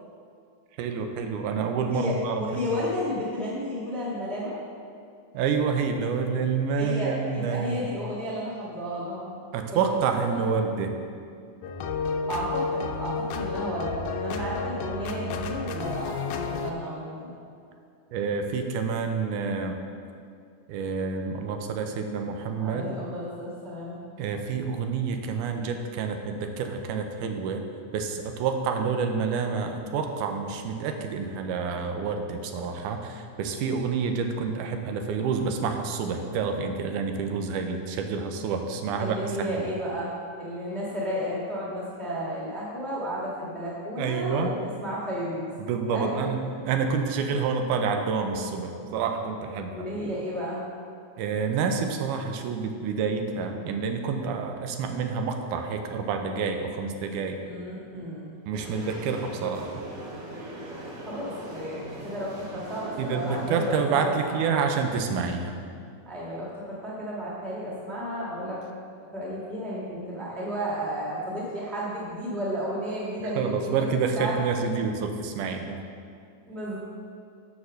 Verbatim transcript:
حلو، حلو، أنا أول مرّة هي باعرف هي الموضوع وردة ده. اللي بتغني لولا الملامة؟ أيوه هي لولا هي يبقى هي دي الملامة. الأغنية اللي أنا حافظاها لها. أتوقع إنه وردة. أعتقد أعتقد إنها وردة، لإن أنا عارفة الأغنية دي وحافظة كلامها عمومًا. آآ في كمان آآ اللهم صل على سيدنا عليه محمد. أفضل الصلاة والسلام. آآ في أغنية كمان جد كانت متذكرها كانت حلوة، بس أتوقع لولا الملامة أتوقع مش متأكد إنها لوردة بصراحة، بس في أغنية جد كنت أحبها لفيروز باسمعها الصبح، بتعرفي أنتِ أغاني فيروز هاي اللي تشغليها الصبح تسمعها اللي باحسها هي إيه حلوة. بقى؟ اللي الناس الرايقة اللي بتقعد ماسكة القهوة وقاعدة في البلكونة أيوه. وبتسمع فيروز، بالضبط، أيوه. أنا أنا كنت أشغّلها وأنا طالع على الدوام الصبح، بصراحة كنت أحبها. اللي هي إيه بقى؟ آآ ناسي بصراحة شو ب بدايتها، يعني لإني كنت أسمع منها مقطع هيك أربع دقايق أو خمس دقايق، إمم، إمم. مش متذكرها بصراحة. خلاص آآ أنت كده لو افتكرتها إذا مثلًا ابعتها لي اتذكرتها بابعت لِك أسمعها. إياها عشان تسمعيها. أيوه، لو افتكرتها كده ابعتها لي أسمعها، أقول لك رأيي فيها يمكن تبقى حلوة، آآ تضيف لي حد جديد والّا أغنية جديدة من خلص الأغاني بركي اللي دخّلتِ بتاعتي. ناس جديدة صرتِ تسمعيها. بالض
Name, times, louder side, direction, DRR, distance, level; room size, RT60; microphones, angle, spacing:
voice 1, 0.8-2.4 5.3-7.8 9.5-11.0 18.1-19.8 20.7-22.9 24.2-27.6 27.9-39.7 44.0-44.6 45.6-49.9 51.2-57.4 58.5-59.8 63.0-65.6 73.4-75.8, right 5 dB, 80° right, 5 dB, 2.2 m, -28 dB
voice 2, 1.9-4.6 6.8-9.4 9.7-9.8 12.3-17.3 22.6-24.0 39.0-45.5 45.9-46.2 49.7-50.6 57.4-58.3 61.1-64.7 66.1-68.6 69.0-73.9 74.2-74.4 74.7-74.9 76.5-76.8, equal, ahead, -7 dB, 0.7 m, -33 dB
sound 1, 11.6-16.7, left 4 dB, 80° left, 2.0 m, -31 dB
sound 2, 58.5-63.7, right 1 dB, 45° right, 3.2 m, -40 dB
7.2 x 6.5 x 6.3 m, 2.3 s
omnidirectional pair, 3.6 m